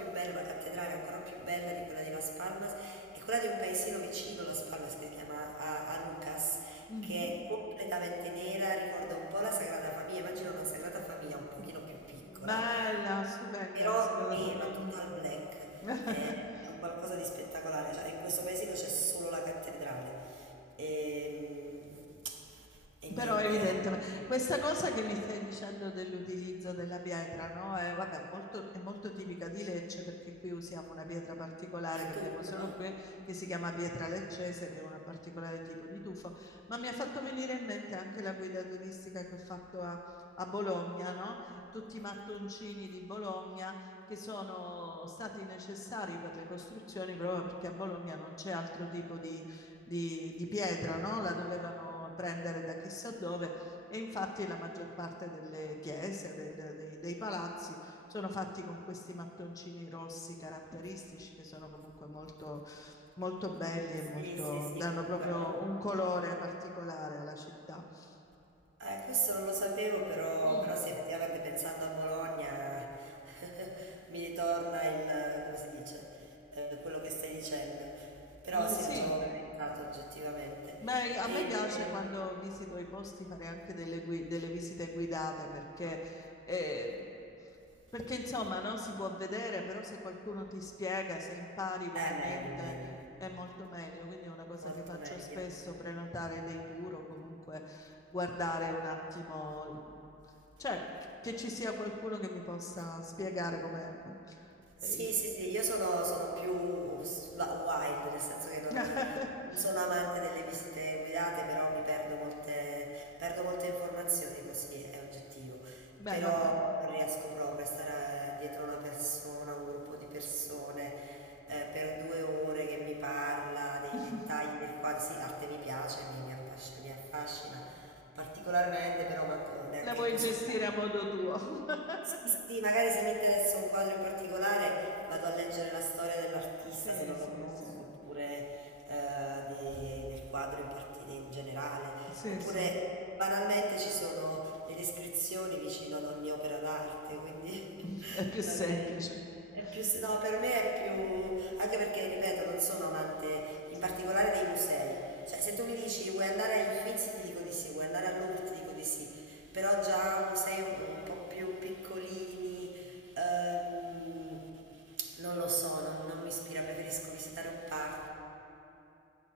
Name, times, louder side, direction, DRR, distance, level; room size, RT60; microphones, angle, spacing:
voice 1, 0.0-12.6 13.7-20.5 20.8-22.7 23.0-23.7 31.9-32.8 64.2-65.5 68.8-78.1 78.4-80.9 81.2-81.9 91.9-93.0 94.6-95.5 104.8-109.0 109.5-130.6 132.2-142.8 143.2-147.7 148.0-149.0 149.5-168.1, right 1 dB, 80° right, 2 dB, 0.8 m, -36 dB
voice 2, 6.9-7.3 11.6-11.7 12.3-14.9 15.8-16.7 23.1-30.2 30.4-40.0 40.4-68.2 70.4-70.7 78.5-79.1 80.8-87.3 87.9-92.9 93.2-99.9 100.6-100.8 101.2-104.5 104.8-105.3 108.7-109.7 116.0-116.4 123.9-124.2 129.8-132.2 136.8-137.9 142.1-142.7 147.8-149.2 149.6-149.8, left 2 dB, 20° left, 2 dB, 0.4 m, -39 dB
8.3 x 5.8 x 4.1 m, 2.8 s
head